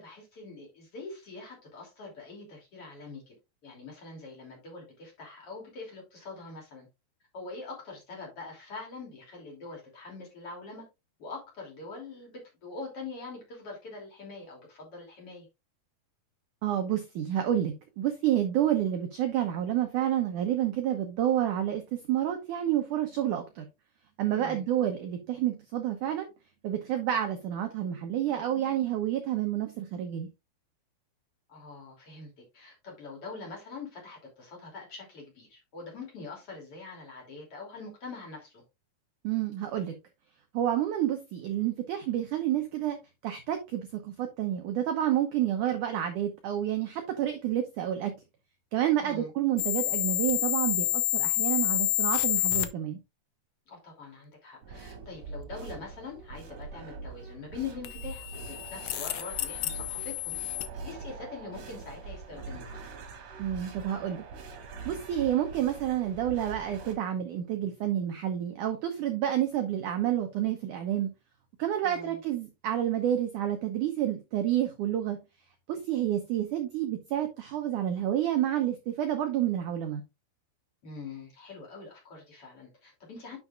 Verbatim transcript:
باحس إن إزاي السياحة بتتأثّر بأي تغيير عالمي كده، يعني مثلًا زي لمّا الدول بتفتح أو بتقفل اقتصادها مثلًا، هو إيه أكتر سبب بقى فعلًا بيخلّي الدول تتحمّس للعولمة، وأكتر دول بت وتانية يعني بتفضل كده للحماية أو بتفضّل الحماية؟ آه بُصّي، هاقول لِك، بُصّي هي الدول اللي بتشجّع العولمة فعلًا غالبًا كده بتدوّر على استثمارات يعني وفُرَص شغل أكتر، أمّا بقى إمم. الدول اللي بتحمي اقتصادها فعلًا، فبتخاف بقى على صناعاتها المحلية أو يعني هويتها من المنافسة الخارجية. آه فهمتِك. طب لو دولة مثلًا فتحت اقتصادها بقى بشكل كبير، هو ده ممكن يأثّر إزاي على العادات أو على المجتمع نفسه؟ إمم، هاقول لِك، هو عمومًا بُصّي الانفتاح بيخلّي الناس كده تحتك بثقافات تانية، وده طبعًا ممكن يغيّر بقى العادات أو يعني حتى طريقة اللبس أو الأكل، كمان بقى إمم. دخول منتجات أجنبية طبعًا بيأثّر أحيانًا على الصناعات المحلية كمان. آه طبعًا عندِك حق. طيب لو دولة مثلًا عايزة بقى تعمل توازن ما بين الانفتاح وفي نفس الوقت برضه يحموا ثقافتهم، إيه السياسات اللي ممكن ساعتها يستخدموها؟ إمم، طب هاقول لِك، بُصّي هي ممكن مثلًا الدولة بقى تدعم الإنتاج الفني المحلي، أو تفرض بقى نِسَب للأعمال الوطنية في الإعلام، وكمان بقى إمم. تركّز على المدارس على تدريس التاريخ واللغة. بُصّي هي السياسات دي بتساعد تحافظ على الهوية مع الاستفادة برضه من العولمة. إمم، حلوة أوي الأفكار دي فعلًا. طب أنتِ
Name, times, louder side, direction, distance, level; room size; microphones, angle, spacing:
voice 1, 0.0-3.3 3.6-6.9 7.3-10.8 11.2-15.5 24.3-24.6 31.5-38.6 49.0-49.3 53.7-60.4 60.8-62.8 71.8-72.2 80.8-83.4, left 4 dB, 35° left, 3.4 m, -43 dB
voice 2, 16.6-23.7 24.2-26.3 26.6-30.3 39.2-39.9 40.5-43.0 43.2-48.1 48.7-53.0 63.4-64.2 64.9-71.1 71.6-75.2 75.7-80.0, right 11 dB, 80° right, 1.8 m, -29 dB
sound 1, 49.6-52.7 57.8-60.7, left 16 dB, 80° left, 2.2 m, -29 dB
sound 2, 54.6-66.9, right 4 dB, 50° right, 2.3 m, -43 dB
10.5 x 6.0 x 2.4 m
omnidirectional pair, 4.9 m